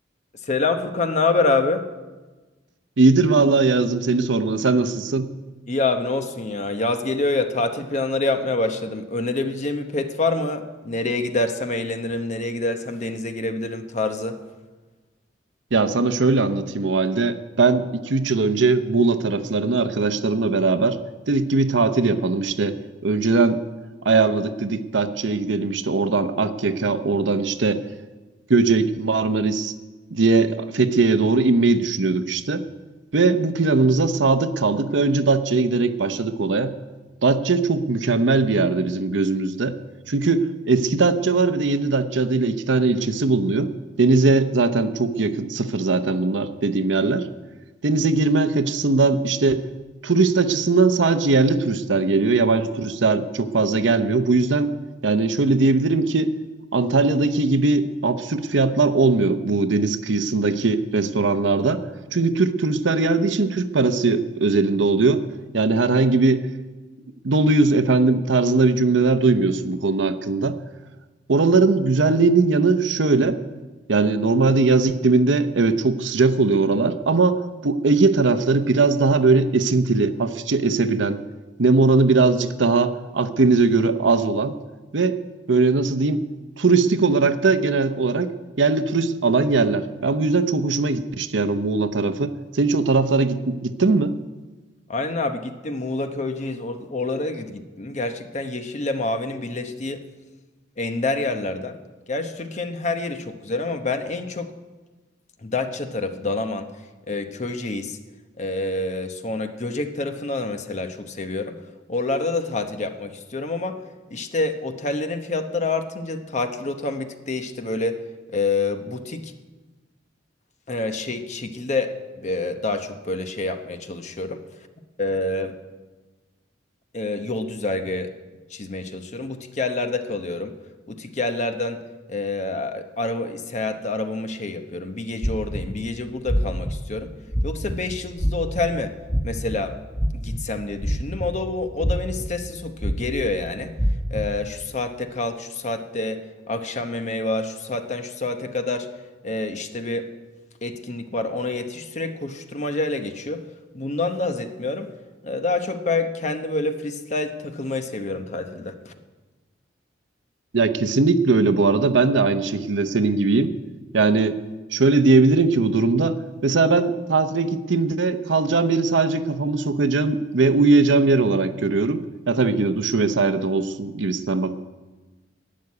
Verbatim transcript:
Selam Furkan, ne haber abi? İyidir vallahi yazdım seni sormalı. Sen nasılsın? İyi abi ne olsun ya. Yaz geliyor ya tatil planları yapmaya başladım. Önerebileceğim bir pet var mı? Nereye gidersem eğlenirim, nereye gidersem denize girebilirim tarzı. Ya sana şöyle anlatayım o halde. Ben iki üç yıl önce Muğla taraflarına arkadaşlarımla beraber dedik ki bir tatil yapalım. İşte önceden ayarladık dedik Datça'ya gidelim işte oradan Akyaka, oradan işte Göcek, Marmaris diye Fethiye'ye doğru inmeyi düşünüyorduk işte. Ve bu planımıza sadık kaldık ve önce Datça'ya giderek başladık olaya. Datça çok mükemmel bir yerde bizim gözümüzde. Çünkü eski Datça var bir de yeni Datça adıyla iki tane ilçesi bulunuyor. Denize zaten çok yakın, sıfır zaten bunlar dediğim yerler. Denize girmek açısından işte turist açısından sadece yerli turistler geliyor. Yabancı turistler çok fazla gelmiyor. Bu yüzden yani şöyle diyebilirim ki Antalya'daki gibi absürt fiyatlar olmuyor bu deniz kıyısındaki restoranlarda. Çünkü Türk turistler geldiği için Türk parası özelinde oluyor. Yani herhangi bir doluyuz efendim tarzında bir cümleler duymuyorsun bu konu hakkında. Oraların güzelliğinin yanı şöyle. Yani normalde yaz ikliminde evet çok sıcak oluyor oralar ama bu Ege tarafları biraz daha böyle esintili, hafifçe esebilen, nem oranı birazcık daha Akdeniz'e göre az olan ve böyle nasıl diyeyim turistik olarak da genel olarak yerli turist alan yerler. Ben bu yüzden çok hoşuma gitmişti yani o Muğla tarafı. Sen hiç o taraflara git- gittin mi? Aynen abi gittim Muğla Köyceğiz or oralara gittim. Gerçekten yeşille mavinin birleştiği ender yerlerden. Gerçi Türkiye'nin her yeri çok güzel ama ben en çok Datça tarafı, Dalaman, e, Köyceğiz, e, sonra Göcek tarafını da mesela çok seviyorum. Oralarda da tatil yapmak istiyorum ama işte otellerin fiyatları artınca tatil rotam bir tık değişti. Böyle e, butik e, şey şekilde e, daha çok böyle şey yapmaya çalışıyorum. E, e, Yol düzerge çizmeye çalışıyorum. Butik yerlerde kalıyorum. Butik yerlerden e, araba seyahatte arabamı şey yapıyorum. Bir gece oradayım, bir gece burada kalmak istiyorum. Yoksa beş yıldızlı otel mi mesela gitsem diye düşündüm. O da o, o da beni strese sokuyor, geriyor yani. E, şu saatte kalk, şu saatte akşam yemeği var, şu saatten şu saate kadar e, işte bir etkinlik var. Ona yetiş sürekli koşuşturmacayla geçiyor. Bundan da haz etmiyorum. Ee, Daha çok ben kendi böyle freestyle takılmayı seviyorum tatilde. Ya kesinlikle öyle bu arada. Ben de aynı şekilde senin gibiyim. Yani şöyle diyebilirim ki bu durumda. Mesela ben tatile gittiğimde kalacağım yeri sadece kafamı sokacağım ve uyuyacağım yer olarak görüyorum. Ya tabii ki de duşu vesaire de olsun gibisinden bak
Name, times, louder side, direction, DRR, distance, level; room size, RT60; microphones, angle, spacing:
voice 1, 0.4-1.9 5.7-14.4 94.9-100.1 100.8-101.8 102.1-104.5 105.4-106.7 107.1-108.0 108.4-111.6 111.9-113.8 114.1-118.0 118.3-119.3 120.7-124.4 125.0-125.6 126.9-128.1 128.5-130.6 130.9-131.8 132.1-137.1 137.4-138.9 139.2-139.7 140.1-143.8 144.1-148.9 149.2-150.1 150.6-153.4 153.7-154.9 155.2-158.9, left 2 dB, 40° left, 8 dB, 0.9 m, -27 dB
voice 2, 3.0-5.3 15.7-21.0 21.3-22.8 23.0-23.6 24.0-27.8 28.5-29.7 30.1-32.6 33.1-36.7 37.2-39.8 40.1-43.7 44.0-47.3 47.8-49.6 50.0-54.7 55.0-56.3 56.7-61.8 62.1-65.2 65.5-66.4 67.2-70.6 71.3-73.4 73.9-81.2 81.6-84.6 84.9-85.2 85.5-86.2 86.6-94.1 160.5-163.5 163.9-164.4 164.7-174.5, right 3 dB, 80° right, 11 dB, 0.7 m, -20 dB
sound 1, 135.2-135.7 136.3-136.7 137.3-137.8 138.2-138.6 139.1-139.5 139.9-140.4 140.8-141.5 141.8-142.2 142.8-143.2 143.8-144.2, equal, ahead, 0.9 m, -23 dB
11.5 x 8.0 x 9.6 m, 1.2 s
head